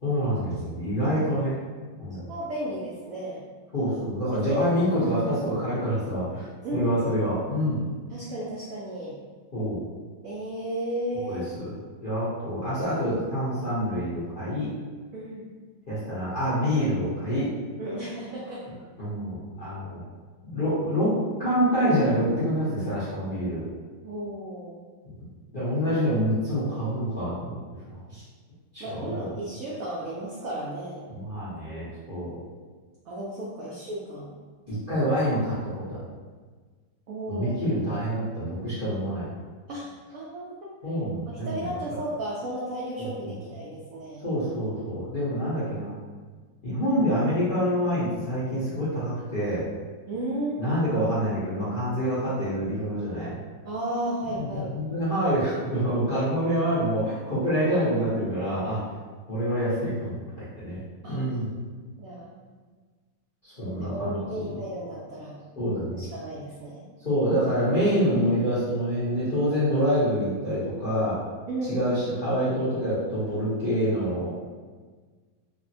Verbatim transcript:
そうなんですよ。意外とね。うん。そこは便利ですね。そうそう。だから自前にいっことかふたつとか買えるからさ、それうん。はそれは。うん。確かに確かに。そう。そうでええす。で、あと、あ、そうあと炭酸類を買い、うん。やしたら、あ、ビールを買い、うん。うん、あの、ろろっ缶単位じゃなくてろっぴゃくミリのやつですから、しかもビール。おー。で、同じのむっつも買うのかと思ってさ、まあでも、違うな。一週間ありますからね。まあね、そあ、でもそっか、一週間。う。一回ワインを買ったことある。飲み切るのおー。大変だった。僕しか飲まないのに。あ、あー、そうなの、まあ、一全部人だと飲んじゃった。そうか、そんな大量消費でそうそう。きないですね。そうそうそう。でもなんだっけな。日本でアメリカのワインって最近すごい高くて、うーん。なんでかわかんないんだけど、まあ関税がかかっていろいろじゃない。ああ、はいはい。全然ハワイ、あのカリフォルニアワインも国内価格になってるから、あ、これは安いかもとか言ってね。うあ、ん。じゃあ、そんな両方手に感じ。入るんだったら、そうだね。しかないですね。そう、だからメインの思い出はその辺で、当然ドライブ行ったりとか、うん。違うし、ハワイ島とか行くとボルケーノ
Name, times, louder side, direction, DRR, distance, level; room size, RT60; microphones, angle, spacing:
voice 1, 0.0-1.6 2.0-2.2 3.7-6.4 6.7-7.8 9.5-9.8 11.2-11.7 12.0-14.7 15.9-17.5 19.0-20.0 20.4-23.6 25.0-25.1 25.5-27.6 27.9-28.2 28.7-29.2 31.1-32.4 34.7-35.5 35.9-36.0 37.3-39.2 40.8-41.8 43.0-43.3 44.2-45.9 46.6-49.7 50.6-53.3 54.4-58.8 59.3-60.2 60.6-61.6 63.4-64.5 65.6-66.1 67.0-71.2 71.7-74.3, equal, 55° left, -12 dB, 0.5 m, -26 dB
voice 2, 2.2-3.4 4.3-4.7 6.6-6.9 8.1-9.1 10.2-11.5 15.1-15.5 17.8-18.6 24.0-24.8 28.8-31.1 33.1-34.3 37.1-37.5 39.7-40.7 41.3-44.3 50.1-50.8 53.6-54.7 61.0-61.2 62.0-62.4 63.8-65.4 65.6-66.8 71.5-71.9, right 1 dB, 85° right, -6 dB, 0.7 m, -34 dB
3.2 x 2.0 x 2.6 m, 1.5 s
omnidirectional pair, 2.0 m